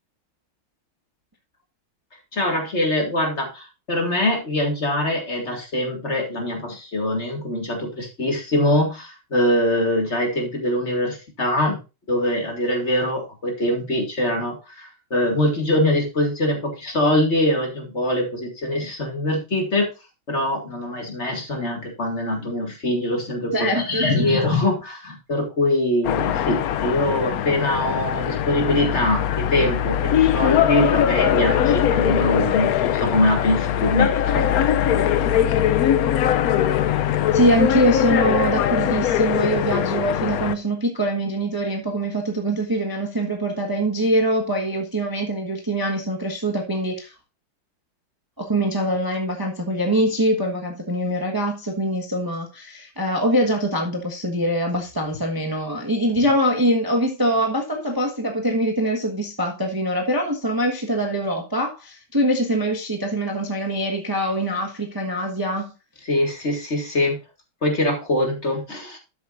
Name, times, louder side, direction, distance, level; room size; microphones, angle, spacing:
voice 1, 2.3-11.8 12.1-19.9 20.3-34.5 66.1-67.2 67.6-69.0, left 1 dB, 35° left, 2.2 m, -23 dB
voice 2, 23.5-24.1 37.3-47.1 48.4-65.7, right 1 dB, 10° right, 1.2 m, -23 dB
sound 1, 26.0-40.5, left 10 dB, 75° left, 0.8 m, -21 dB
12.5 x 7.2 x 2.6 m
omnidirectional pair, 2.2 m